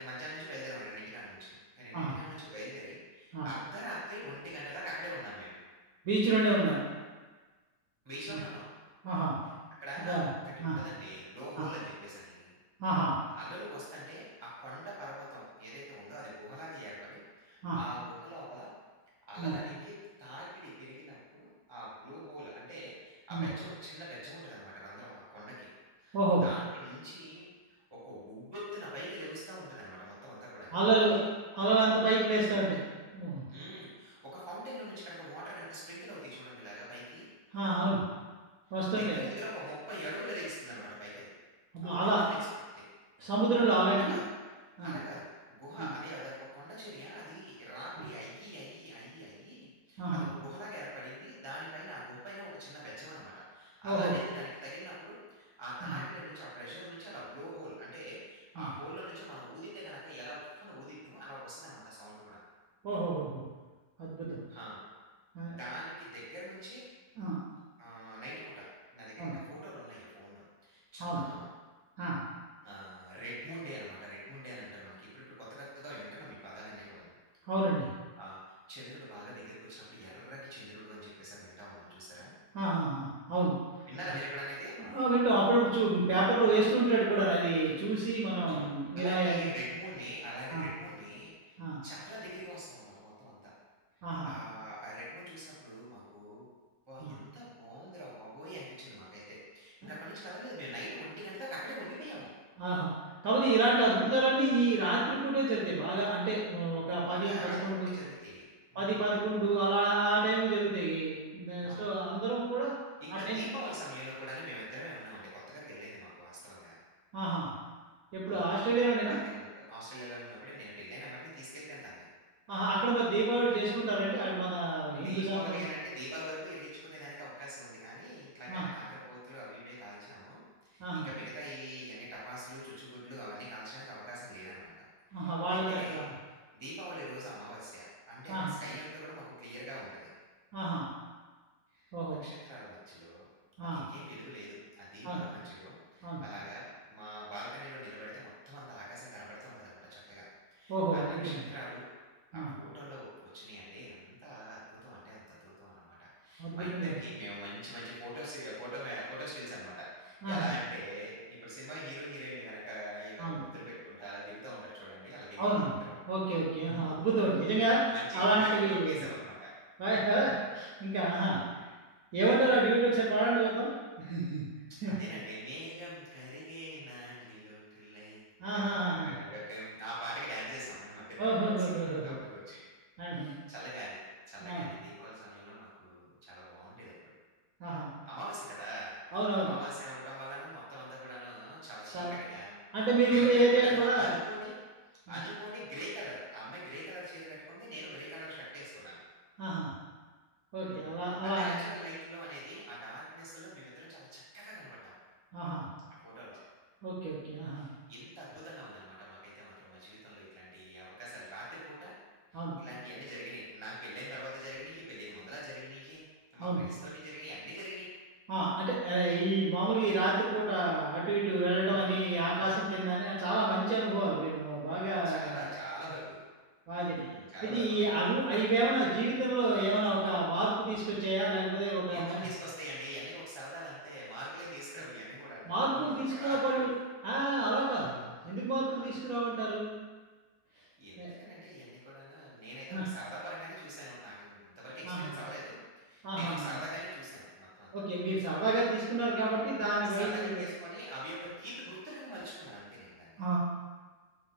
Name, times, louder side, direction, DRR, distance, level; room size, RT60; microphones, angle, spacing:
voice 1, 0.0-5.6 8.0-8.7 9.4-9.5 9.8-12.5 13.3-18.7 19.3-25.7 26.0-27.5 27.9-31.2 33.5-37.3 39.0-41.3 41.8-42.5 42.7-42.9 43.9-44.2 44.8-62.4 64.5-64.8 65.5-66.8 67.8-68.7 68.9-71.5 72.6-77.1 78.2-78.4 78.7-82.3 83.9-84.8 86.4-86.7 88.5-88.7 88.9-93.5 94.0-96.5 96.9-102.3 103.9-104.2 106.9-108.5 108.7-109.2 111.5-111.9 113.0-116.8 118.2-118.5 119.1-122.1 124.9-134.7 135.1-136.0 136.5-140.1 141.7-143.2 143.6-150.3 150.5-151.9 152.3-166.0 166.7-167.1 167.9-169.5 171.1-171.6 174.8-178.2 178.5-182.6 183.1-184.0 184.3-187.1 188.0-194.6 195.1-199.0 200.6-205.0 205.9-206.4 207.5-211.9 212.3-216.0 216.3-217.9 221.6-222.7 225.0-226.2 226.8-228.2 231.8-236.7 237.7-238.2 238.7-238.9 240.5-247.7 250.0-253.2, equal, 15° right, -6 dB, 1.0 m, -44 dB
voice 2, 6.0-6.8 8.3-8.4 9.0-9.4 10.1-10.3 10.6-10.8 11.6-11.7 12.8-13.2 17.6-17.8 19.4-19.5 23.3-23.5 26.1-26.4 30.7-31.2 31.5-32.8 33.1-33.4 37.5-38.0 38.7-39.2 41.7-42.2 43.2-44.1 44.8-44.9 45.8-45.9 50.0-50.2 53.8-54.1 55.8-56.0 58.6-58.7 62.8-63.4 64.0-64.4 65.3-65.6 67.2-67.4 69.2-69.3 71.0-71.2 72.0-72.2 77.4-77.9 82.5-83.6 84.8-89.5 90.5-90.6 91.6-91.8 94.0-94.3 97.0-97.1 102.6-102.9 103.2-107.9 108.8-112.7 113.1-113.5 117.1-117.5 118.1-119.2 122.5-125.6 128.5-128.7 130.8-131.1 135.1-136.1 138.3-138.5 140.5-140.9 141.9-142.2 143.6-143.8 145.0-145.2 146.0-146.2 150.7-151.4 152.3-152.5 156.4-156.9 160.2-160.5 163.2-163.4 165.4-165.7 166.1-169.0 169.8-171.4 172.1-173.7 174.0-174.4 174.8-175.0 178.4-179.1 181.2-182.1 183.0-183.3 184.4-184.6 187.6-187.9 189.1-189.5 191.9-192.1 192.7-194.1 195.1-195.2 199.4-199.7 200.5-201.7 205.3-205.6 206.8-207.7 212.3-212.6 216.4-216.6 218.3-225.4 226.7-227.0 227.4-232.2 235.5-236.7 237.0-239.7 241.0-241.1 242.7-242.8 244.8-245.1 246.0-246.5 247.7-250.4 253.2-253.4, right 2 dB, 65° right, -5 dB, 1.0 m, -29 dB
4.2 x 2.6 x 4.0 m, 1.3 s
omnidirectional pair, 1.7 m